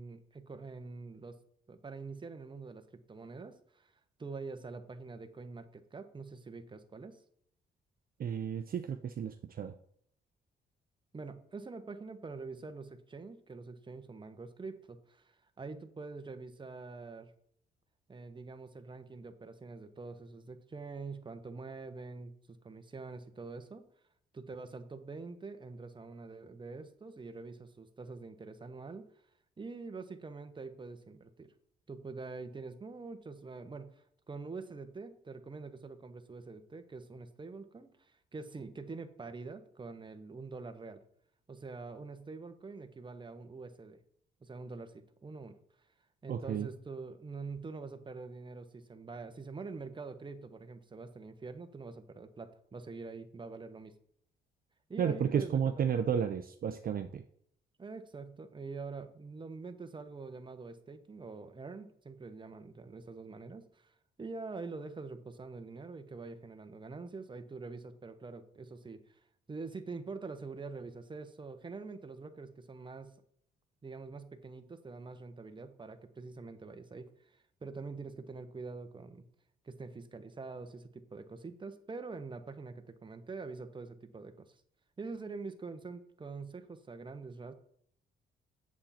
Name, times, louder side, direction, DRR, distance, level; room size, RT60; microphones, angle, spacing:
voice 1, 0.0-1.4 1.7-3.9 4.2-7.2 11.1-17.3 18.1-23.8 24.3-29.1 29.6-31.5 31.9-41.0 41.5-44.0 44.4-45.6 46.2-54.0 54.9-55.8 57.8-69.2 69.5-73.1 73.8-79.2 79.6-84.5 85.0-87.5, right 4 dB, 25° right, 8 dB, 1.1 m, -45 dB
voice 2, 8.2-9.7 46.3-46.7 55.0-57.2, right 8 dB, 45° right, 7 dB, 0.6 m, -32 dB
7.7 x 7.3 x 4.3 m, 0.66 s
cardioid pair, 90°, 20 cm